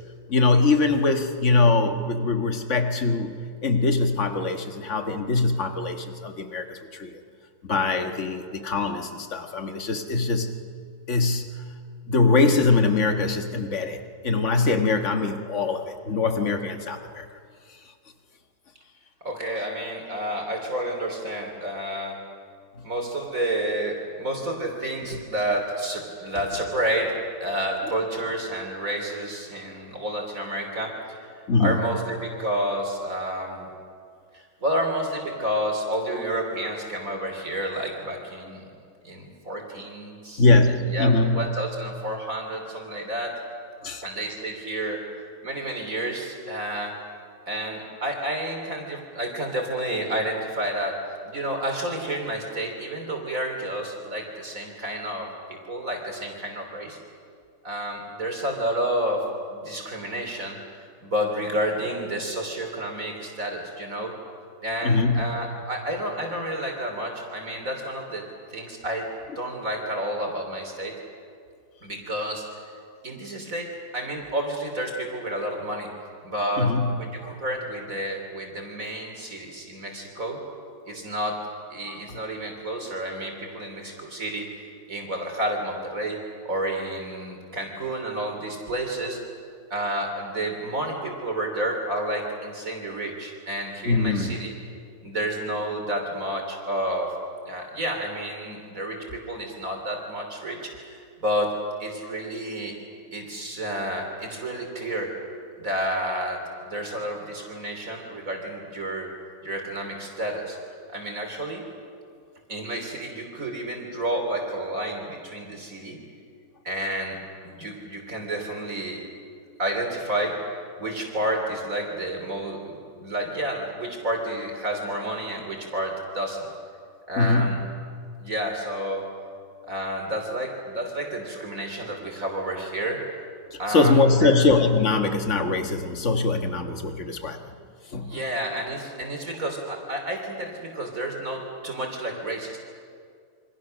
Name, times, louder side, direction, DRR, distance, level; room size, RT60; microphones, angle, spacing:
voice 1, 0.3-3.3 3.6-7.2 7.6-10.6 11.1-11.6 12.1-17.3 22.8-22.9 25.1-25.2 31.5-31.8 39.8-39.9 40.4-41.6 43.8-44.0 64.8-65.3 76.6-77.3 81.9-82.2 93.8-94.4 102.0-102.1 127.2-127.6 133.5-137.5 137.9-138.2, left 3 dB, 40° left, 6 dB, 1.6 m, -22 dB
voice 2, 19.2-22.2 22.8-27.1 27.4-31.2 31.6-33.7 34.3-38.7 39.0-40.4 40.9-43.4 44.0-45.0 45.4-47.0 47.5-51.0 51.3-57.0 57.6-59.3 59.5-60.6 61.0-64.2 64.6-68.3 68.5-69.1 69.4-71.0 71.8-72.4 73.0-75.9 76.2-80.4 80.9-81.4 81.7-84.5 84.9-86.2 86.4-89.2 89.7-94.5 95.0-97.1 97.5-101.5 101.8-102.8 103.1-105.1 105.6-109.1 109.4-110.6 110.9-111.7 112.5-116.0 116.6-117.2 117.4-119.0 119.6-120.4 120.8-126.5 127.1-127.6 128.2-129.1 129.7-133.0 133.6-134.3 138.0-142.6, right 1 dB, 40° right, 2 dB, 3.5 m, -30 dB
28.0 x 25.5 x 6.4 m, 2.2 s
omnidirectional pair, 2.3 m